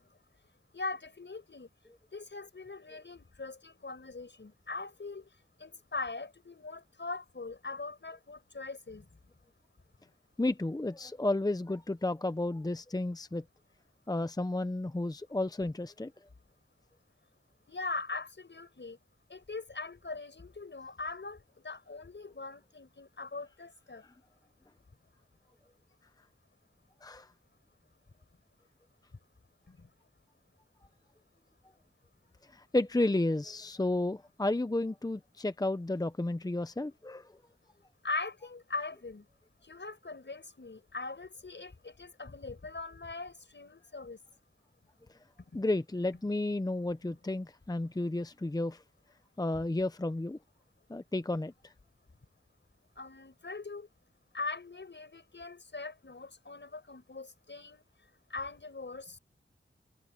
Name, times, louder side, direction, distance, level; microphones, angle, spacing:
voice 1, 0.7-1.7 2.1-5.3 5.6-9.1 17.7-19.0 19.3-24.0 29.7-29.9 38.0-39.3 39.6-44.2 45.5-45.6 47.1-47.2 49.6-49.7 53.0-53.9 54.3-57.8 58.3-59.2, left 3 dB, 65° left, 5.6 m, -41 dB
voice 2, 10.4-13.4 14.1-16.1 24.0-24.1 27.0-27.3 32.5-37.3 45.5-48.8 49.4-50.4 50.9-51.7, left 2 dB, 20° left, 0.7 m, -32 dB
wide cardioid pair, 60°, 20 cm